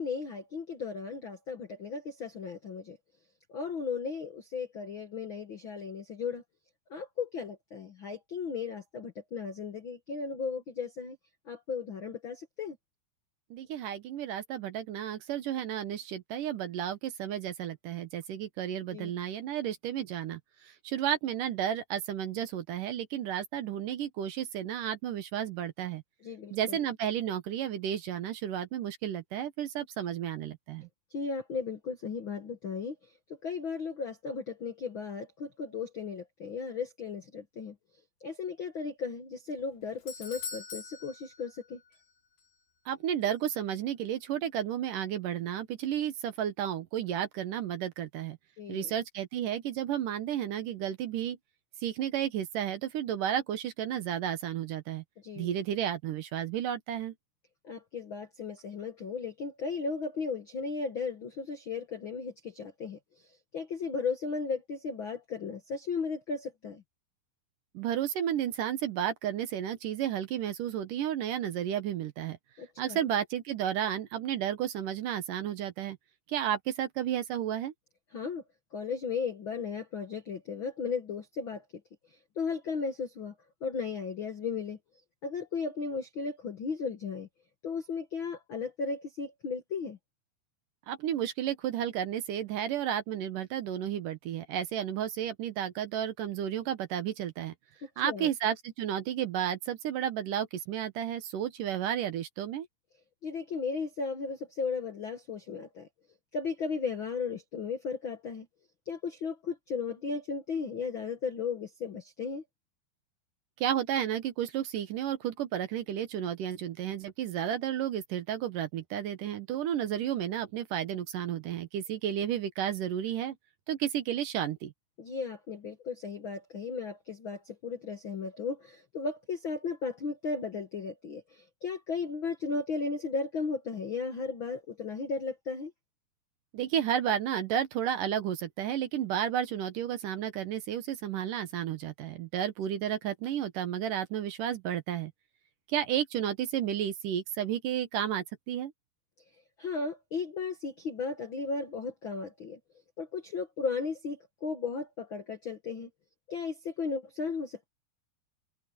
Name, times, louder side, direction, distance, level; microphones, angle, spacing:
voice 1, 0.0-3.0 3.5-6.4 6.9-11.2 11.5-12.8 18.9-19.1 26.2-26.8 31.1-33.1 33.4-37.7 38.2-41.8 48.6-48.9 55.2-55.5 57.6-63.3 63.5-66.8 72.6-73.0 78.1-78.4 78.7-81.6 82.3-83.3 83.6-84.8 85.2-87.3 87.6-90.0 98.0-98.3 103.2-105.9 106.3-108.5 108.8-112.4 125.0-135.7 149.6-152.6 153.0-155.9 156.3-157.7, left 5 dB, 75° left, 1.1 m, -35 dB
voice 2, 13.5-26.0 26.5-30.9 42.9-48.4 48.7-51.4 51.8-55.0 55.4-57.2 67.7-72.4 72.8-76.0 76.3-77.7 90.9-97.5 98.0-102.7 113.6-123.4 123.7-124.7 136.5-145.1 145.7-148.7, right 10 dB, 65° right, 2.4 m, -32 dB
Doorbell, 39.6-42.1 42.4-42.5 43.2-43.3, left 5 dB, 55° left, 5.0 m, -43 dB
omnidirectional pair, 4.6 m